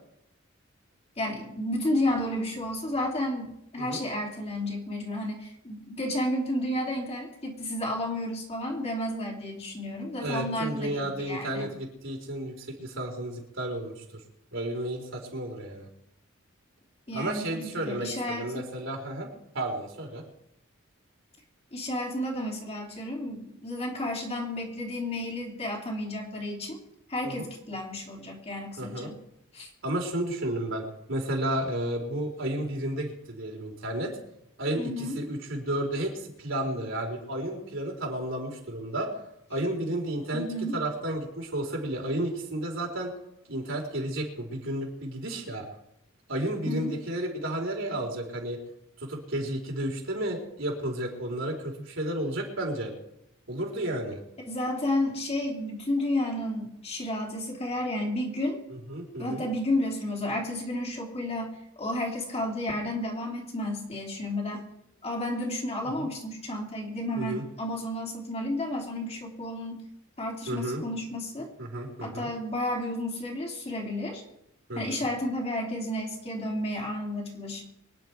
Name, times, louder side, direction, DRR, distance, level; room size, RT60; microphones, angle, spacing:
voice 1, 1.2-11.7 17.1-18.6 21.7-26.8 27.1-29.2 29.5-29.7 34.7-35.2 40.3-40.8 46.7-47.0 54.5-58.6 59.2-64.6 65.0-69.8 70.2-71.5 72.0-74.2 74.7-77.6, left 1 dB, 30° left, 0 dB, 3.2 m, -32 dB
voice 2, 10.2-14.2 14.5-15.9 17.1-20.3 27.2-27.5 28.8-29.1 29.8-30.8 31.1-34.2 34.6-39.1 39.5-40.5 40.7-43.1 43.5-45.7 46.3-48.6 49.0-52.9 53.5-54.2 58.7-59.4 66.0-66.1 67.1-67.4 70.5-70.8 71.6-72.3 74.7-75.0, right 1 dB, 65° right, 0 dB, 3.9 m, -32 dB
24.5 x 10.0 x 4.6 m, 0.81 s
head